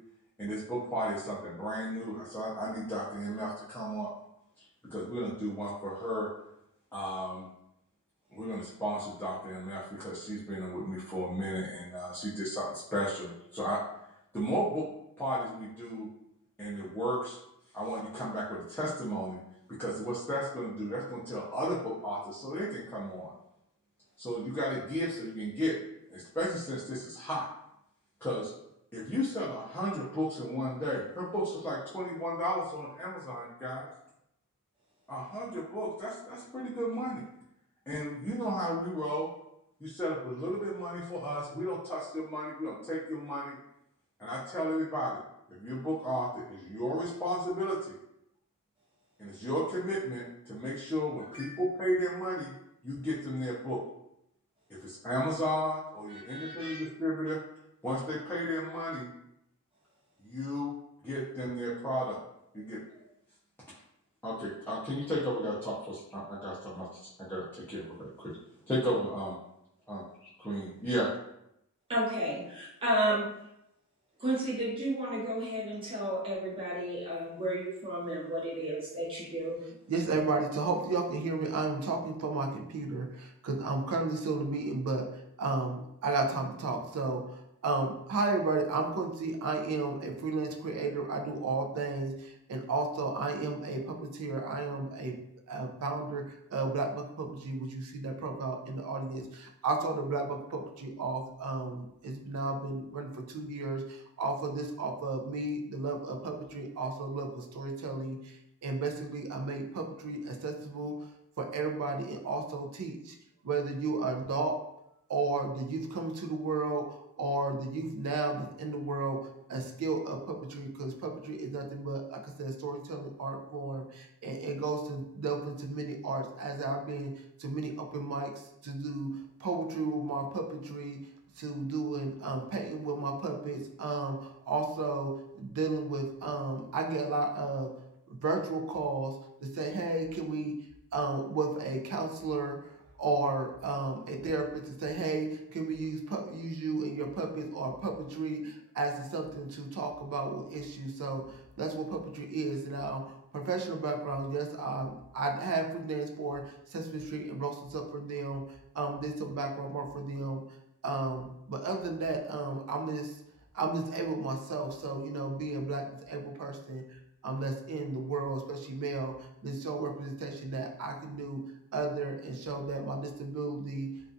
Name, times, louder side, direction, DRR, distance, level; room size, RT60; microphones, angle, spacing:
voice 1, 0.4-4.1 4.9-6.3 6.9-7.5 8.3-13.8 14.3-14.8 15.2-16.1 16.6-17.4 17.7-19.4 19.7-23.3 24.2-25.7 26.1-27.4 28.2-28.5 28.9-33.9 35.1-37.2 37.9-39.3 39.8-43.6 44.2-45.2 45.5-48.0 49.2-52.5 52.8-53.8 54.7-57.4 57.8-59.1 60.2-60.7 61.0-62.2 62.5-63.0 64.2-68.3 68.7-69.3 69.9-70.0 70.4-71.1, equal, 10° left, -11 dB, 0.4 m, -34 dB
voice 2, 56.1-56.8 71.9-73.3 74.2-79.6, right 1 dB, 25° right, -5 dB, 0.7 m, -33 dB
voice 3, 79.9-95.2 95.5-111.1 111.4-113.2 113.4-114.6 115.1-119.2 119.5-127.1 127.4-131.1 131.4-137.7 138.1-140.6 140.9-158.4 158.7-160.4 160.8-163.2 163.5-166.8 167.2-171.5 171.7-173.9, right 3 dB, 85° right, 3 dB, 0.4 m, -34 dB
2.3 x 2.3 x 2.5 m, 0.79 s
head